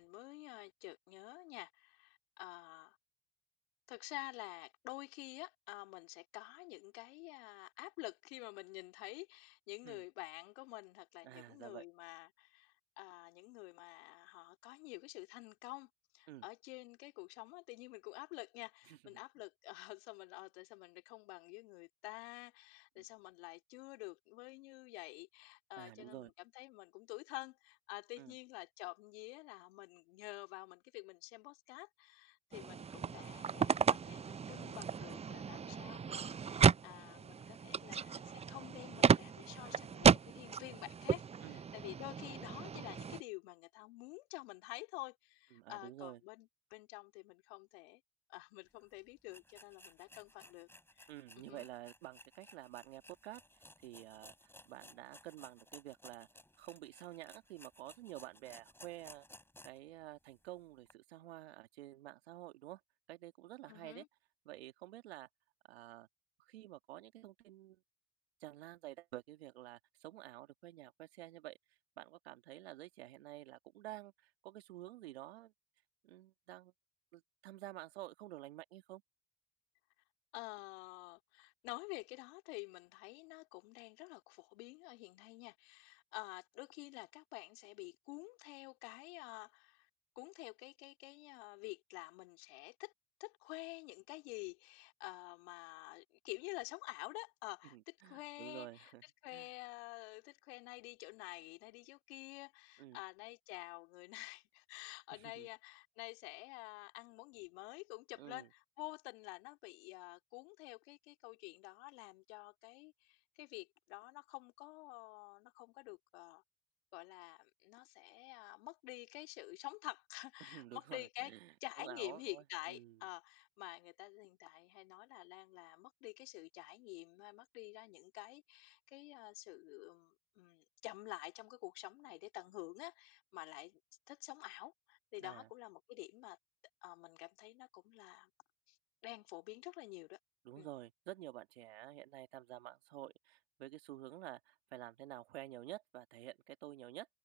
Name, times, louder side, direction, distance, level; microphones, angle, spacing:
voice 1, 0.0-3.0 3.9-48.0 48.3-50.7 50.9-51.1 51.4-51.7 63.7-64.1 80.3-89.9 90.2-92.9 93.2-98.9 99.2-116.4 116.9-121.3 121.6-133.8 134.1-136.4 136.8-138.3 138.7-138.8 139.0-140.2 140.6-140.7, left 26 dB, 85° left, 2.9 m, -50 dB
voice 2, 11.2-11.8 16.3-16.5 18.9-19.0 23.0-23.1 25.8-26.3 28.2-28.3 41.4-41.6 45.5-46.2 51.1-56.3 56.6-59.2 59.6-62.8 63.1-64.0 64.5-65.3 65.7-66.1 66.4-67.8 68.4-71.6 72.0-75.5 76.0-76.7 77.1-79.0 97.7-99.0 99.3-99.5 102.8-103.0 105.1-105.5 108.2-108.5 120.4-121.5 121.8-123.0 135.2-135.5 140.5-147.1, right 16 dB, 90° right, 1.9 m, -51 dB
sound 1, 32.5-43.2, right 6 dB, 20° right, 0.4 m, -34 dB
sound 2, 48.8-48.9 49.3-59.9 60.3-60.4 60.9-61.0, left 1 dB, 5° left, 5.7 m, -59 dB
hypercardioid pair, 50°, 30 cm